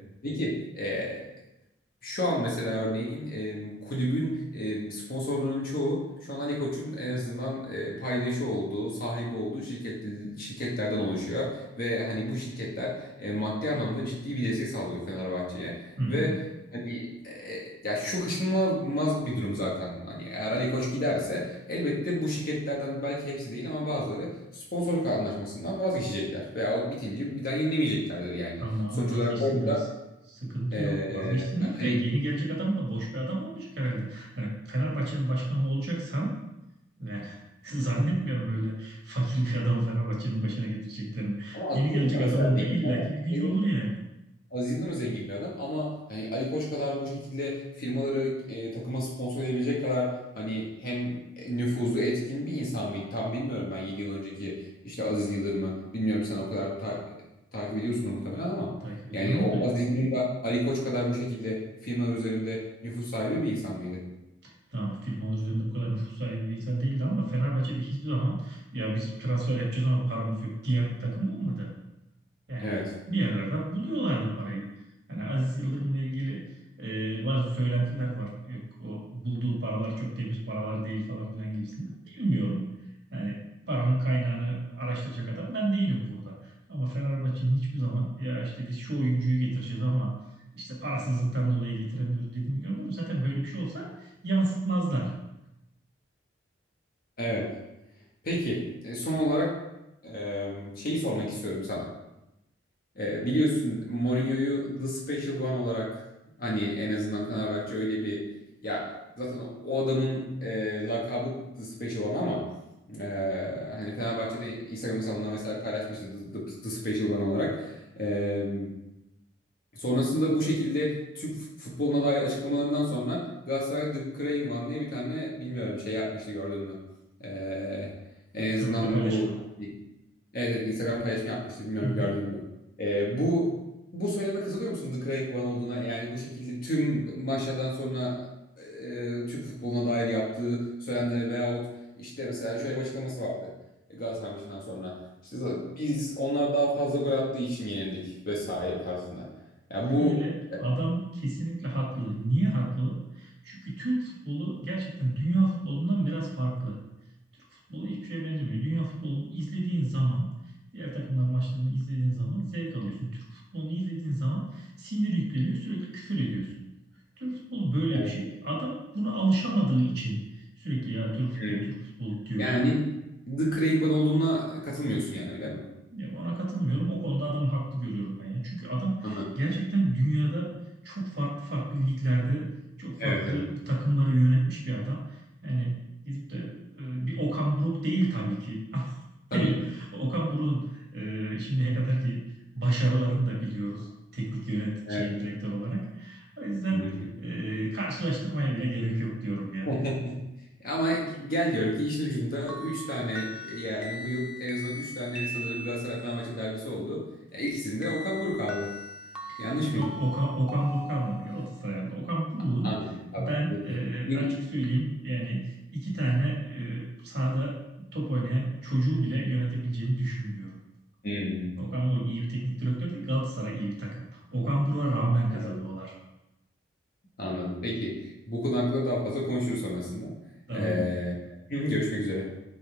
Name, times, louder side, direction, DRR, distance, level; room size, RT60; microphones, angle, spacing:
voice 1, 0.2-1.3 2.0-16.4 16.7-28.6 28.9-29.8 30.7-31.4 31.8-32.0 41.5-42.9 43.3-43.5 44.5-57.0 57.5-58.7 59.1-64.0 72.6-72.9 97.2-97.5 98.2-99.5 100.0-101.9 102.9-105.9 106.4-108.2 108.6-112.5 112.9-118.8 119.7-126.8 127.2-127.9 128.3-129.3 129.6-129.7 130.3-132.4 132.8-133.5 133.9-138.2 138.6-141.7 142.0-143.5 143.9-144.9 145.2-149.3 149.7-150.6 167.9-168.1 171.3-171.6 172.4-172.9 173.3-175.6 179.0-179.2 183.0-183.4 189.3-189.5 194.9-195.1 196.7-197.0 199.6-200.2 200.6-207.0 207.3-208.7 209.4-209.9 212.6-213.8 214.1-214.3 221.0-221.6 225.3-225.5 227.2-230.1 230.5-232.3, equal, 50° left, -4 dB, 1.5 m, -30 dB
voice 2, 16.0-16.4 28.6-29.8 30.3-36.3 37.0-44.0 58.8-59.6 64.7-71.7 72.5-72.7 73.1-74.7 75.1-76.4 76.8-82.6 83.1-83.4 83.7-86.3 86.7-90.1 90.5-95.2 128.6-129.3 131.8-132.1 142.6-142.7 150.0-150.3 150.6-156.8 157.7-160.3 160.7-166.5 167.2-170.2 170.6-171.6 172.0-172.5 175.9-180.5 180.8-182.4 182.8-185.2 185.4-188.9 189.3-189.6 189.9-192.2 192.5-193.8 194.1-196.9 197.2-199.7 209.3-209.4 209.7-212.7 213.1-217.6 217.9-220.6 221.6-225.9 230.5-230.9, right 1 dB, 55° right, -2 dB, 1.8 m, -29 dB
sound 1, 202.5-206.2 207.8-211.6, equal, 5° right, 0.6 m, -40 dB
10.5 x 4.2 x 3.5 m, 0.91 s
head